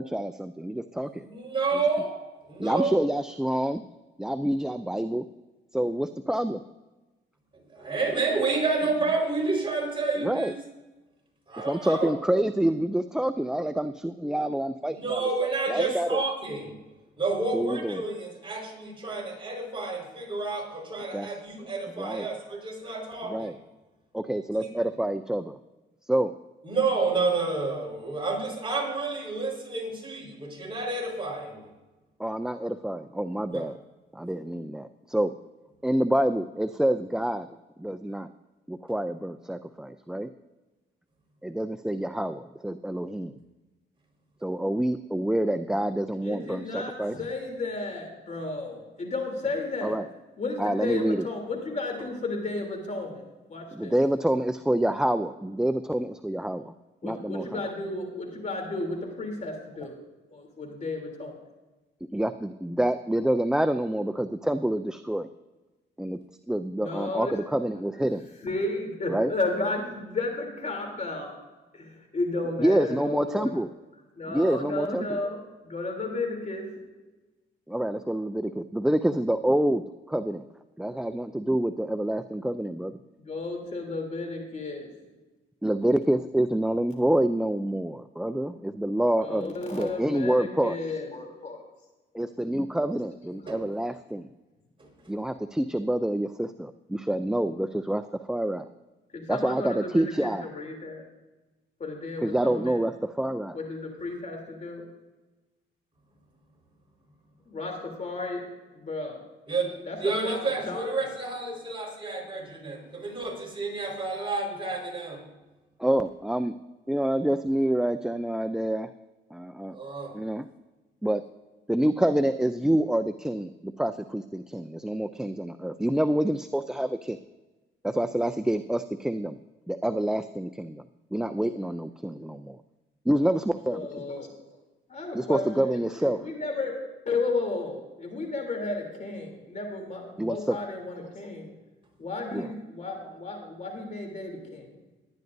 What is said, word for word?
trial or something. We just talking. No. no. I'm sure y'all strong. Y'all read y'all Bible. So what's the problem? Hey man, we ain't got no problem. We just trying to tell you right. this. If I'm talking crazy, we just talking. Right? Like I'm shooting y'all or I'm fighting. No, we're not just gotta... talking. No, what so we're doing. doing is actually trying to edify and figure out or trying to That's have you edify right. us. We're just not talking. Right. Okay, so let's edify each other. So. No, no, no, no, no. I'm just, I'm really listening to you, but you're not edifying me. Oh, I'm not edifying. Oh, my bad. I didn't mean that. So, in the Bible, it says God does not require burnt sacrifice, right? It doesn't say Yahweh. It says Elohim. So, are we aware that God doesn't want burnt sacrifice? It doesn't say that, bro. It don't say that. All right. What is All right, the Day of Atonement? What you got to do for the Day of Atonement? Watch the this. Day of Atonement is for Yahweh. The Day of Atonement is for Yahweh, what, not the Most High. What you got to do? What you got to do? What the priest has to do for the Day of Atonement? You have to. That it doesn't matter no more because the temple is destroyed, and the the, the no, um, Ark of the Covenant was hidden. See, right? That's a cop out. It don't matter. Yes, no more temple. No, yes, no, no more temple. No. Go to Leviticus. All right, let's go to Leviticus. Leviticus is the old covenant. That has nothing to do with the everlasting covenant, brother. Go to Leviticus. Leviticus is null and void no more, brother. It's the law of the inward parts. It's the new covenant. It's everlasting. You don't have to teach your brother or your sister. You should know, which is Rastafari. That's why I got to teach y'all. Because y'all don't know Rastafari. What does the priest have to do? Rastafari, bro. Yeah, that's yeah, no facts. For the rest of the Haile Selassie I brethren then. Because we noticed in here for a long time now. Oh, um, you know, just me right you know out there. Uh, uh, uh, you know. But the new covenant is you are the king, the prophet, priest, and king. There's no more kings on the earth. You never were even supposed to have a king. That's why Selassie gave us the kingdom, the everlasting kingdom. We're not waiting on no kings no more. You was never supposed to have a king. You're supposed to govern yourself. We never, whoa, whoa, whoa. If we never had a king, never, you want nobody want a king, why he, yeah. why, why, why he made David king?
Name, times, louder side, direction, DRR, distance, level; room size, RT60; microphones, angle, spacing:
voice 1, 0.0-1.3 2.6-3.8 4.2-5.2 5.7-6.6 10.2-10.5 11.6-16.2 17.5-18.0 21.1-21.3 22.0-22.3 23.3-23.5 24.1-25.6 26.1-26.3 32.2-33.8 34.1-35.3 35.8-37.5 37.8-38.3 38.7-40.3 41.4-43.4 44.4-47.1 49.8-50.1 50.6-51.2 53.7-56.7 57.0-57.6 62.1-65.3 66.0-66.2 66.5-68.3 69.1-69.3 72.6-73.7 74.3-75.2 77.7-80.5 80.8-83.0 85.6-90.8 92.1-94.3 95.1-98.7 99.3-100.5 102.2-103.6 115.8-116.6 116.9-118.9 119.3-119.8 120.1-120.5 121.0-121.2 121.7-127.2 127.8-129.4 129.7-130.8 131.1-132.6 133.1-134.1 135.1-136.2 140.2-140.6 142.3-142.5, right 1 dB, 5° right, 10 dB, 0.4 m, -27 dB
voice 2, 1.1-2.1 2.5-3.0 7.7-10.6 11.5-12.1 15.0-16.8 17.2-23.5 24.5-24.8 26.6-31.7 33.5-33.6 93.5-93.7 94.8-94.9 109.5-115.2 119.7-120.2, right 3 dB, 25° right, 0 dB, 4.6 m, -30 dB
voice 3, 46.2-50.0 50.4-53.2 53.5-54.0 57.0-60.0 60.3-61.4 66.8-67.5 67.9-71.4 71.7-73.5 74.1-76.7 83.2-84.9 89.2-91.6 93.2-93.3 99.1-101.0 101.8-102.8 103.5-104.8 107.4-108.5 108.7-109.2 109.8-111.1 133.7-134.3 134.9-136.7 137.0-141.5 142.0-144.7, left 2 dB, 35° left, 2 dB, 3.2 m, -33 dB
18.5 x 10.5 x 2.7 m, 1.1 s
cardioid pair, 90°, 20 cm